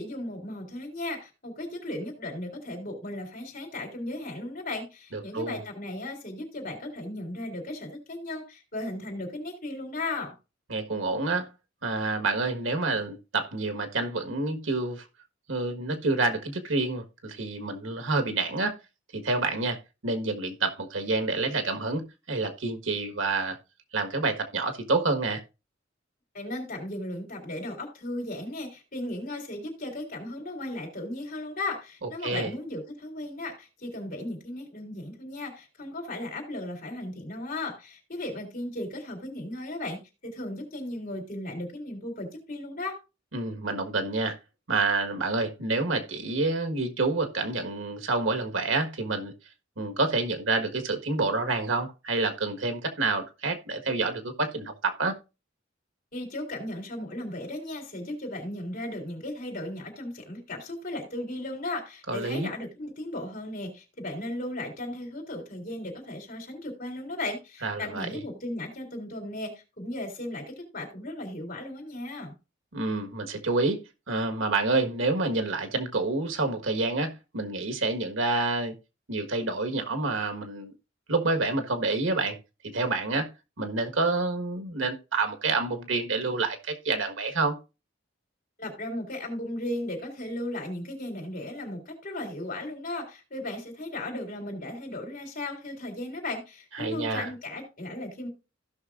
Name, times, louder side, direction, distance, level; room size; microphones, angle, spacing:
voice 1, 0.0-10.3 26.3-43.0 56.1-72.3 88.6-98.3, left 1 dB, 50° left, 3.5 m, -36 dB
voice 2, 5.1-5.6 10.7-11.5 11.8-15.0 15.5-18.7 19.1-19.8 20.0-23.6 23.9-25.4 32.2-32.5 43.3-44.4 44.7-49.3 49.8-55.1 62.1-62.5 67.6-68.2 72.7-78.7 79.1-80.7 81.1-82.4 82.6-83.3 83.6-87.6 96.7-97.3, right 3 dB, 90° right, 1.5 m, -28 dB
16.0 x 5.9 x 2.5 m
head